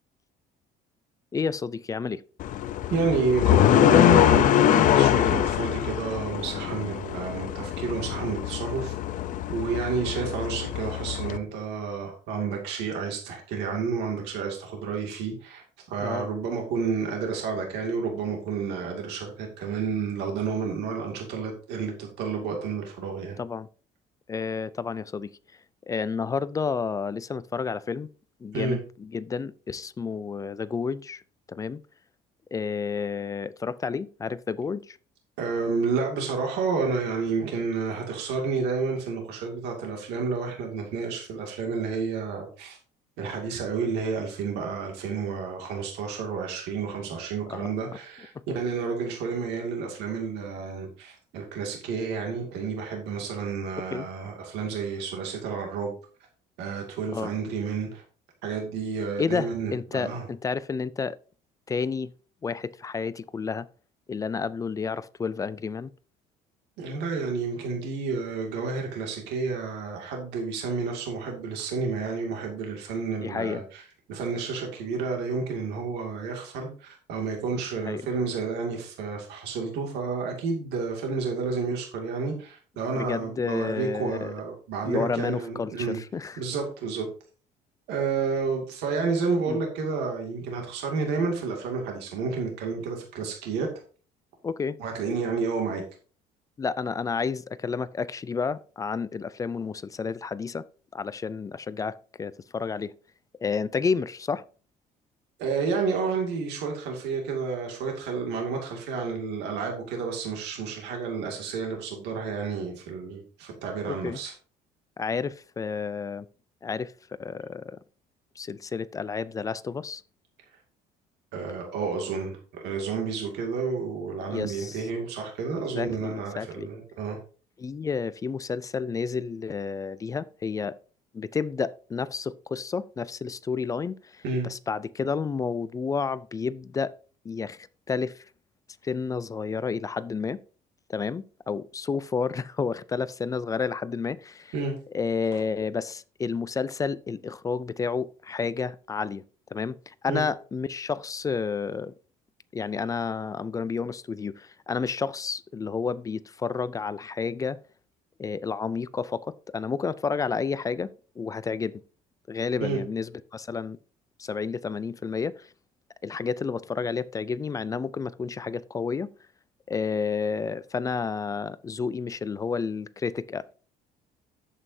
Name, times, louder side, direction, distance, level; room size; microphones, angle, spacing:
voice 1, 1.3-2.2 16.0-16.3 23.4-23.7 24.3-25.3 25.9-28.1 28.4-31.2 31.5-31.8 32.5-35.0 47.5-47.8 53.9-54.1 57.1-57.3 59.2-61.2 61.7-62.1 62.4-63.7 64.1-65.9 73.2-73.6 77.9-78.1 82.9-84.3 84.8-86.4 89.5-89.6 94.4-94.8 96.6-100.7 100.9-102.9 103.4-104.4 113.9-114.2 115.0-116.3 116.6-116.9 117.2-117.8 118.4-120.0 124.3-124.9 125.7-126.7 127.6-130.8 131.1-136.9 137.2-138.2 138.8-140.4 140.9-144.5 144.9-149.2 149.5-151.9 152.5-157.6 158.2-160.9 161.2-161.8 162.3-163.8 164.2-165.5 166.0-169.1 169.7-173.6, left 5 dB, 20° left, 0.4 m, -30 dB
sound 1, 2.4-11.4, left 12 dB, 50° left, 0.6 m, -23 dB
voice 2, 2.9-8.9 9.5-23.4 28.5-28.8 35.4-42.8 43.2-55.9 56.6-58.0 58.4-60.3 66.8-73.8 74.1-86.0 86.4-87.1 87.9-93.7 94.8-95.8 105.4-114.3 121.3-127.2 134.2-134.5 144.5-144.7 145.3-145.4 150.1-150.2 162.6-162.8, right 5 dB, 85° right, 2.3 m, -30 dB
11.0 x 8.2 x 2.7 m
cardioid pair, 150°, 17 cm